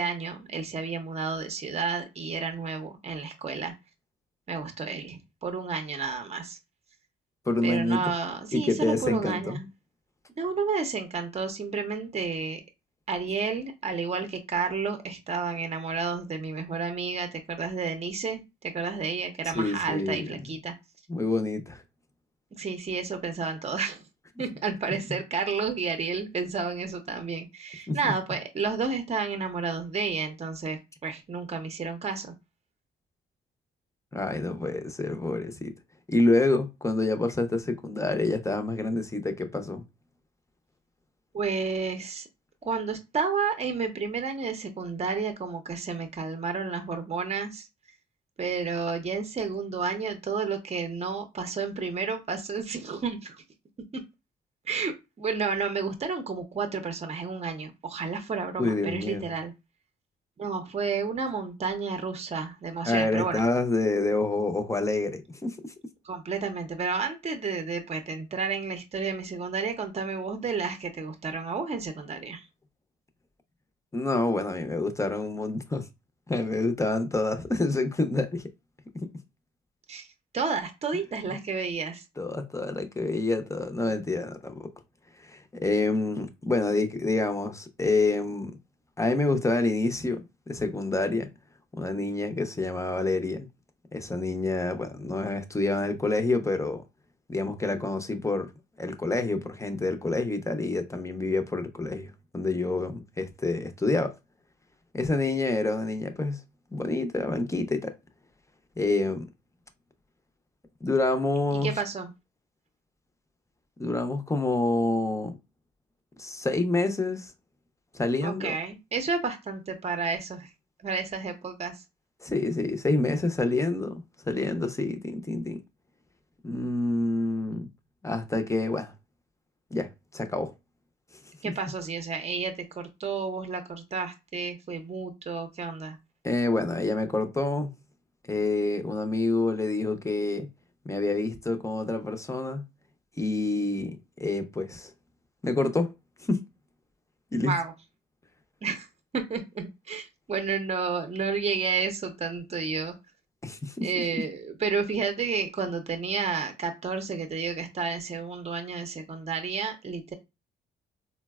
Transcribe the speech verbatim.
año él se había mudado de ciudad y era nuevo en la escuela. Me gustó él, por un año nada más. Por un Pero añito. no, Y sí, que te solo por un desencantó. año. No, no me desencantó, simplemente Ariel, al igual que Carlos, estaban enamorados de mi mejor amiga. ¿Te acuerdas de Denise? ¿Te acuerdas de ella, que era más Sí, alta y sí. flaquita? Muy bonita. Sí, sí, eso pensaban todos. Al parecer, Carlos y Ariel pensaban eso también. Nada, pues los dos estaban enamorados de ella, entonces, pues nunca me hicieron caso. Ay, no puede ser, pobrecita. Y luego, cuando ya pasó esta secundaria, ya estaba más grandecita, ¿qué pasó? Pues cuando estaba en mi primer año de secundaria, como que se me calmaron las hormonas, pero ya en segundo año todo lo que no pasó en primero pasó en segundo. Bueno, no, me gustaron como cuatro personas en un año. Ojalá fuera Uy, broma, Dios pero es mío. literal. No, fue una montaña rusa de A emociones, ver, pero bueno, estabas de, de ojo, ojo alegre. completamente. Pero antes de, de, pues, de entrar en la historia de mi secundaria, contame vos de las que te gustaron a vos en secundaria. No, bueno, a mí me gustaron un montón. A mí me gustaban todas en secundaria. Todas, toditas las que veías. Todas, todas las que veía, todas. No, mentira, no, tampoco. Em, bueno, di- digamos, em, a mí me gustaba al inicio de secundaria una niña que se llamaba Valeria. Esa niña, bueno, no estudiaba en el colegio, pero digamos que la conocí por el colegio, por gente del colegio y tal, y ella también vivía por el colegio donde yo este, estudiaba. Esa niña era una niña, pues, bonita, blanquita y tal. Em, ¿Y qué duramos, pasó? duramos como seis meses Ok, saliendo. eso es bastante para esos, para esas épocas. Sí, sí, seis meses saliendo, saliendo, sí, tin, tin, tin. Mm, hasta que, bueno, ya, se acabó. ¿Qué pasó así? O sea, ella te cortó, vos la cortaste, fue mutuo, ¿qué onda? Eh, bueno, ella me cortó, eh, un amigo le dijo que me había visto con otra persona y eh, pues me cortó y listo. Wow. Bueno, no, no llegué a eso tanto yo. Eh, pero fíjate que cuando tenía catorce, que te digo que estaba en segundo año de secundaria, literalmente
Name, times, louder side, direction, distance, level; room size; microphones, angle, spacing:
voice 1, 0.0-3.7 4.5-6.6 7.6-9.7 10.4-12.6 13.1-20.7 22.5-24.0 24.4-32.3 41.3-42.3 42.7-47.7 48.4-53.4 53.9-54.0 54.7-59.5 60.4-63.4 66.0-72.4 79.9-80.1 80.3-82.0 111.6-112.1 118.2-120.5 120.8-121.8 131.4-136.0 147.5-147.7 148.6-148.9 149.1-152.9 153.8-160.1, right 5 dB, 30° right, 0.7 m, -31 dB
voice 2, 7.5-8.0 8.5-9.6 19.5-20.4 21.1-21.8 27.9-28.1 34.1-35.7 36.1-39.8 58.6-59.3 62.8-65.7 73.9-75.9 76.3-78.4 78.9-79.1 82.2-84.7 85.2-88.6 89.0-91.3 91.8-93.5 93.9-96.8 97.3-98.5 98.8-104.2 104.9-106.4 106.7-107.9 108.8-109.3 110.8-111.8 113.8-115.3 116.2-117.3 117.9-118.5 122.2-125.6 126.4-127.7 128.0-128.9 129.7-130.5 131.4-131.5 136.2-137.7 138.3-140.5 140.8-142.6 143.2-144.9 145.4-145.9 146.2-146.5 147.3-147.5 153.4-154.2, left 2 dB, 15° left, 0.6 m, -27 dB
3.9 x 2.1 x 2.3 m
supercardioid pair, 70°, 21 cm